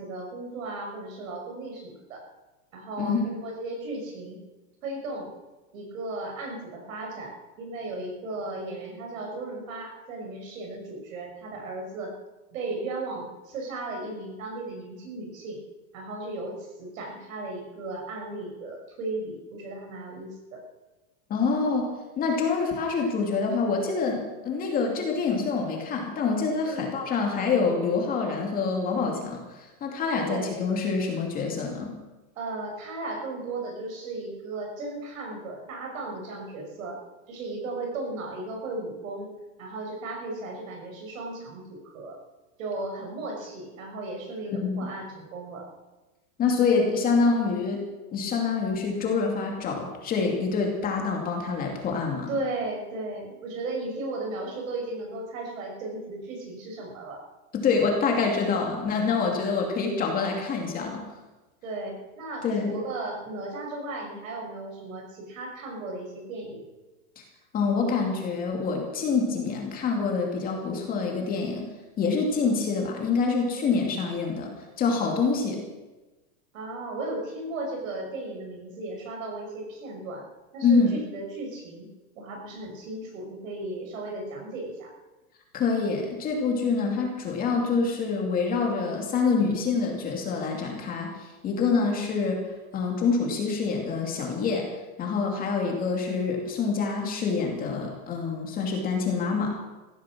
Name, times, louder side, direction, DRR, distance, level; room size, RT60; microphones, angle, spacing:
voice 1, 0.0-2.2 2.7-4.4 4.8-5.3 5.7-12.1 12.5-15.6 15.9-20.6 26.7-26.9 30.2-30.6 32.4-37.0 37.3-39.3 39.6-42.2 42.6-45.7 52.3-57.2 59.3-59.5 61.6-66.7 73.6-73.7 76.5-80.2 80.5-81.9 82.1-84.9 91.7-91.9, right 2 dB, 65° right, 1 dB, 6.1 m, -35 dB
voice 2, 21.3-21.9 22.2-31.9 44.4-44.9 46.4-47.8 48.1-52.3 57.5-61.0 62.4-62.7 67.5-71.7 72.0-74.5 74.8-75.6 80.6-80.9 85.5-92.4 92.7-94.7 95.0-99.6, left 4 dB, 20° left, 1 dB, 2.6 m, -26 dB
15.5 x 15.0 x 6.2 m, 1.1 s
supercardioid pair, 165°, 43 cm